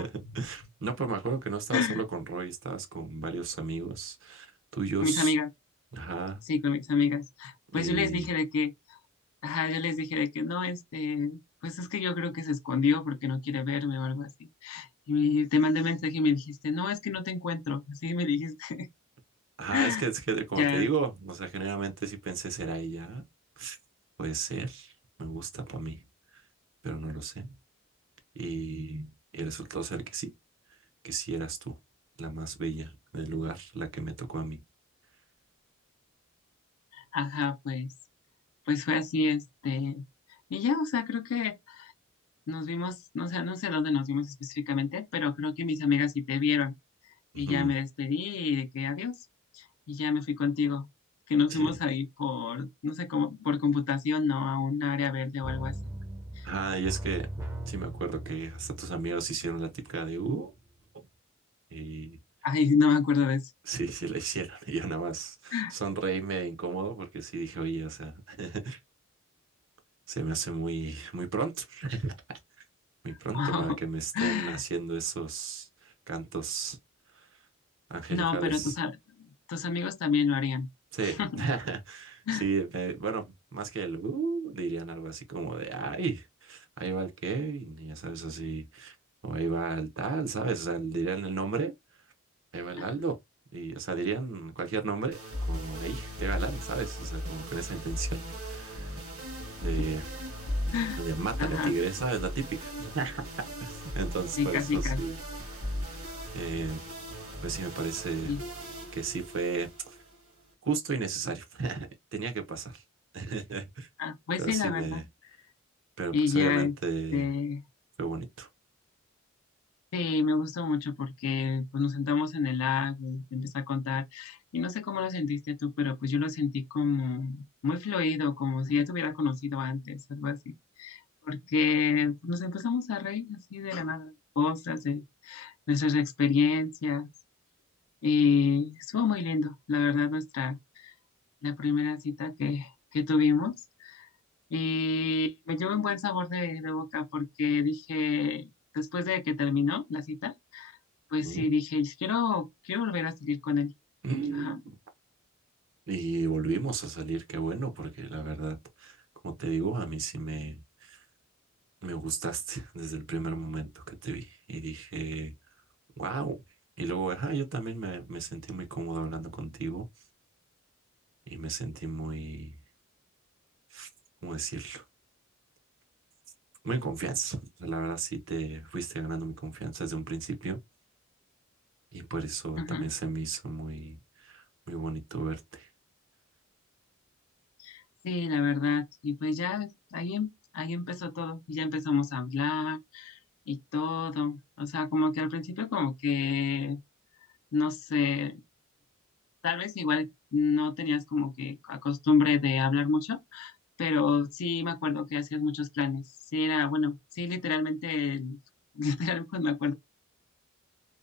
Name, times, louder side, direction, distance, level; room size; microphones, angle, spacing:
voice 1, 0.0-4.5 4.7-5.3 5.9-6.4 7.7-8.3 19.6-23.2 23.6-23.8 24.2-24.9 25.2-26.0 26.8-27.5 28.3-30.3 31.0-31.7 32.2-34.6 47.3-47.7 51.5-51.7 56.4-57.3 57.7-60.5 61.7-62.2 63.7-68.8 70.1-72.1 73.0-76.8 77.2-77.3 77.9-78.8 80.9-89.0 89.2-91.7 92.5-93.2 93.5-98.9 99.6-100.1 101.0-103.2 103.6-105.5 106.3-106.8 107.4-108.3 108.9-110.0 110.6-112.8 113.1-113.9 114.4-115.0 116.0-117.3 118.0-118.5 151.2-151.5 154.0-154.7 155.9-159.0 159.2-161.0 161.8-165.3 166.0-166.4 166.8-169.9 171.3-172.6 173.7-173.9 174.2-174.8 176.6-180.6 181.9-185.7, right 4 dB, 60° right, 0.6 m, -34 dB
voice 2, 5.0-5.5 6.5-8.7 9.4-14.3 14.6-18.9 19.7-20.0 20.6-20.9 36.9-37.9 38.7-40.0 40.5-41.9 42.5-46.7 47.3-49.2 49.5-50.9 51.3-55.7 56.4-56.5 62.4-63.5 65.5-65.8 73.3-73.8 74.1-74.6 78.1-78.9 79.2-80.7 81.0-81.5 82.3-82.4 99.7-99.8 100.7-101.0 101.4-101.7 104.4-105.0 108.3-108.4 114.0-115.0 116.1-116.7 117.1-117.6 119.9-130.5 130.8-131.0 131.2-137.1 138.0-140.9 141.4-144.1 144.5-150.7 151.1-153.7 154.3-154.6 182.6-182.9 187.6-193.2 193.5-196.8 197.5-198.4 199.4-203.5 203.8-206.0 206.3-208.4 208.8-209.7, left 5 dB, 90° left, 0.4 m, -29 dB
sound 1, 55.4-60.1 60.4-60.5, right 1 dB, 15° right, 0.4 m, -39 dB
sound 2, 95.1-110.5, equal, 80° right, 1.2 m, -37 dB
2.7 x 2.0 x 2.5 m
head